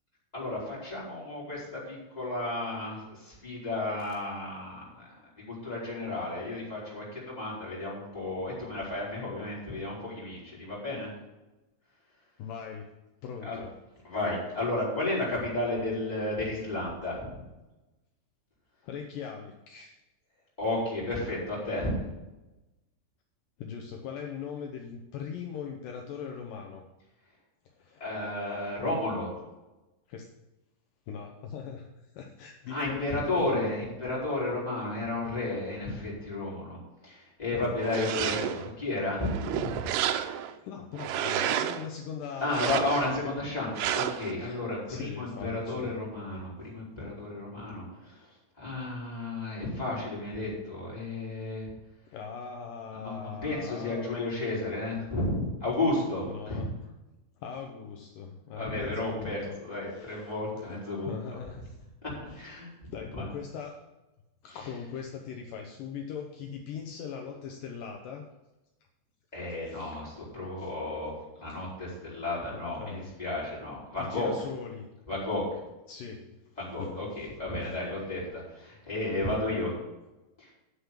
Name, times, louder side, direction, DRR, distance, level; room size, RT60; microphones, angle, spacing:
voice 1, 0.3-5.1 5.5-11.1 13.4-13.6 14.0-17.4 20.6-21.9 28.0-29.3 32.7-36.8 37.0-40.0 42.4-48.3 48.6-51.7 53.0-56.6 58.5-61.4 62.0-62.7 63.1-63.2 64.5-64.6 69.3-74.3 75.1-75.4 76.6-79.7 80.4-80.5, left 2 dB, 10° left, -7 dB, 4.5 m, -33 dB
voice 2, 12.4-12.9 13.2-13.7 18.8-19.9 23.6-26.9 27.7-28.0 30.1-30.3 31.1-33.6 37.5-37.8 38.2-38.6 40.7-43.0 43.8-43.9 44.3-44.6 44.9-46.0 52.1-54.9 56.3-56.9 57.4-59.6 59.9-60.3 60.9-61.8 62.3-62.5 62.9-63.8 64.4-68.3 69.6-70.0 70.6-70.7 71.5-71.7 72.5-73.1 74.0-74.9 75.9-77.3 77.6-77.8, left 6 dB, 80° left, 3 dB, 2.0 m, -41 dB
sound 1, 37.8-38.7 39.2-40.5 41.0-41.9 42.4-43.2 43.8-44.3, right 10 dB, 80° right, 2.8 m, -31 dB
9.5 x 7.0 x 7.3 m, 1.0 s
omnidirectional pair, 4.9 m